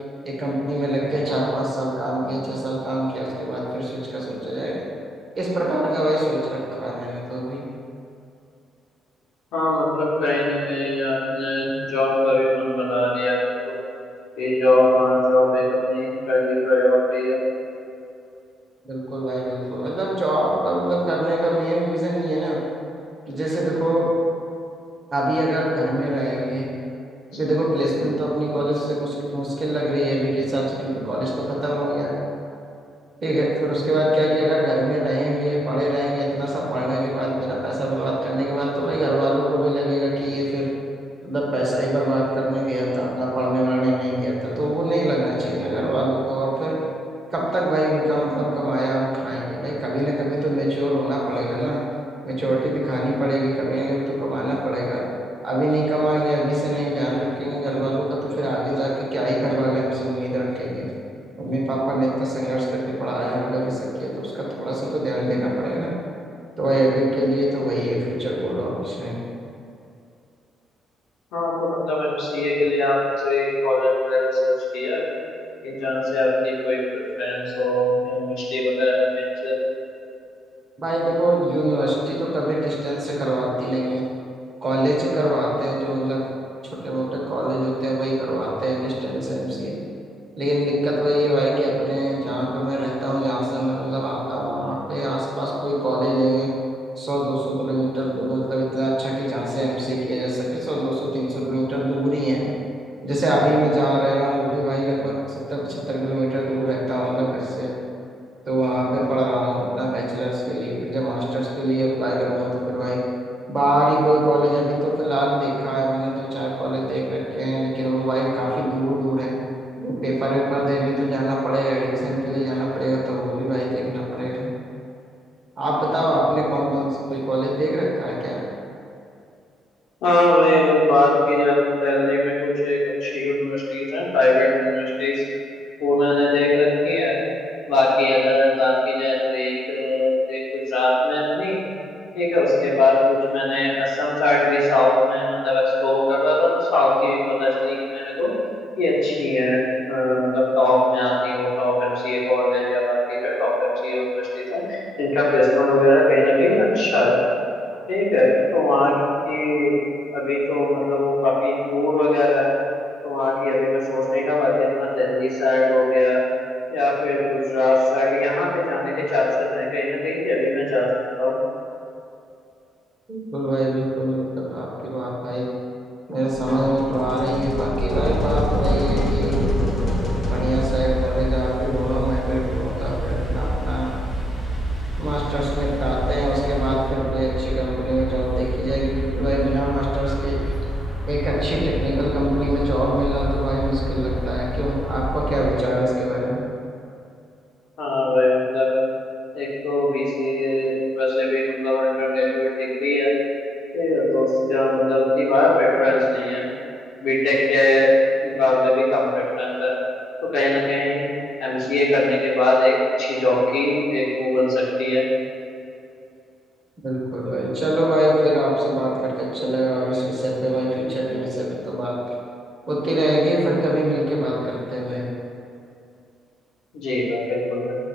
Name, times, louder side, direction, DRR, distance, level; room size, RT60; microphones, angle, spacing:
voice 1, 0.2-4.8 5.4-7.7 18.8-22.6 23.3-24.1 25.1-26.7 27.3-32.1 33.2-40.7 41.2-46.8 47.3-51.8 52.2-55.0 55.4-60.9 61.4-65.9 66.6-69.2 80.8-84.1 84.6-86.3 86.7-89.8 90.4-96.5 97.0-102.4 103.0-107.7 108.5-113.0 113.5-119.4 119.8-124.5 125.6-128.4 173.1-175.5 176.1-179.5 180.2-183.9 185.0-190.5 191.1-196.4 216.8-222.0 222.7-225.1, right 1 dB, 40° right, -4 dB, 1.0 m, -23 dB
voice 2, 9.5-13.4 13.6-13.7 14.4-17.4 71.3-75.1 75.6-79.5 130.0-135.1 135.8-137.2 137.7-141.6 142.1-148.3 148.8-149.6 149.9-157.2 157.9-159.0 159.2-159.8 160.1-162.5 163.0-166.2 166.7-170.9 171.2-171.4 197.8-198.7 199.3-203.1 203.7-206.5 207.0-207.9 208.2-209.7 210.2-211.0 211.4-215.0 226.7-227.8, left 1 dB, 90° left, -5 dB, 0.9 m, -20 dB
sound 1, 176.3-181.2, left 1 dB, 40° left, 1.0 m, -25 dB
sound 2, 177.9-195.5, equal, 15° left, 0.8 m, -27 dB
6.2 x 2.5 x 2.4 m, 2.5 s
cardioid pair, 90°, 0 cm